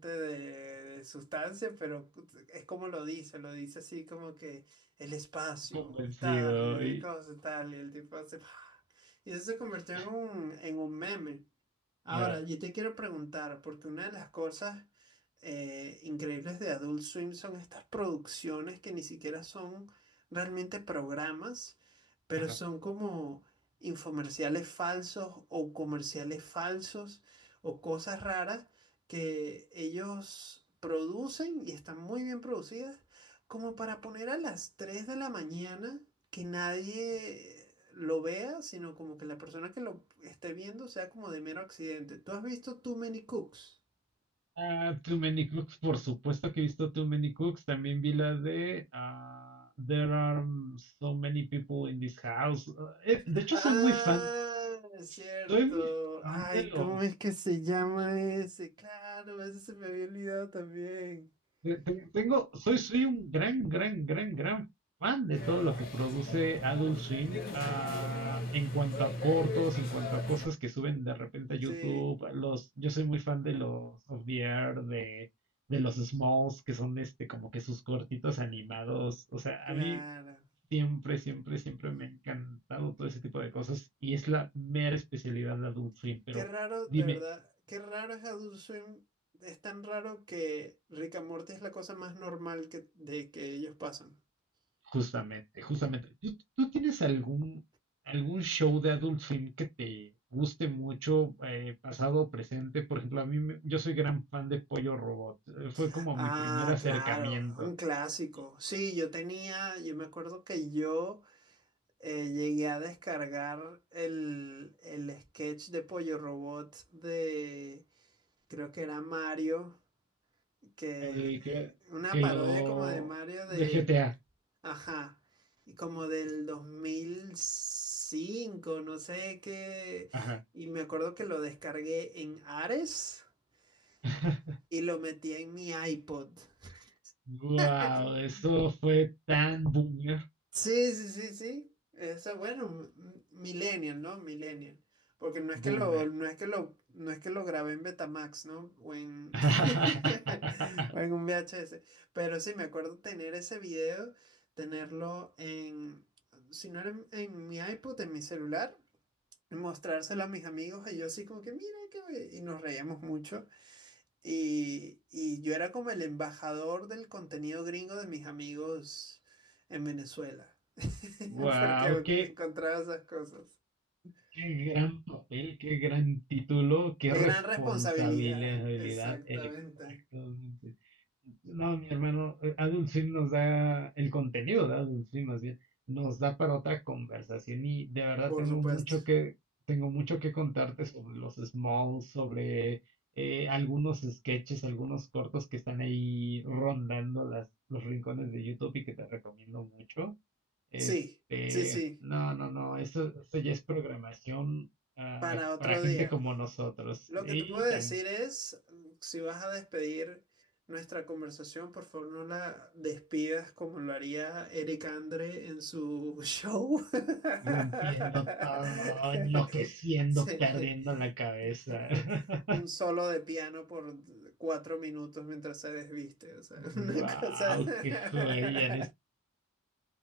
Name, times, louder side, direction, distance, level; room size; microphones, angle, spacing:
voice 1, 0.0-4.6 5.0-11.4 12.1-14.8 15.4-19.9 20.3-21.7 22.3-23.4 23.8-28.7 29.1-36.0 36.3-43.7 53.5-61.3 71.6-72.1 79.7-80.4 86.3-87.4 87.7-89.0 89.4-94.2 105.7-111.4 112.0-117.8 118.5-119.8 120.8-123.9 124.6-125.1 125.7-133.3 134.7-136.9 137.6-138.4 140.5-141.7 141.9-144.8 145.2-156.0 156.3-158.8 159.5-164.0 164.2-169.2 169.4-173.5 177.1-180.0 188.3-189.0 200.8-201.1 201.5-202.0 205.2-206.1 207.1-210.2 210.7-219.6 220.2-221.1 221.4-222.0 222.5-228.9, right 2 dB, 20° right, 0.5 m, -38 dB
voice 2, 5.7-7.0 10.0-10.1 12.1-12.4 44.6-54.3 55.5-55.8 56.2-57.0 61.6-64.7 65.0-75.3 75.7-80.0 80.7-86.4 86.9-87.2 94.9-97.6 98.1-107.7 121.0-121.7 122.1-123.1 123.5-124.1 130.1-130.4 134.0-134.6 137.3-140.2 145.6-145.9 149.3-150.9 171.3-172.3 174.3-179.5 179.8-180.7 181.4-185.5 185.9-189.3 189.7-192.8 193.2-197.4 197.7-200.1 200.7-200.9 201.3-201.8 202.0-204.7 205.0-207.0 207.2-207.9 217.5-222.6 226.6-228.9, right 3 dB, 60° right, 0.7 m, -32 dB
sound 1, 65.3-70.5, left 1 dB, 45° left, 0.5 m, -38 dB
3.0 x 2.0 x 2.9 m
head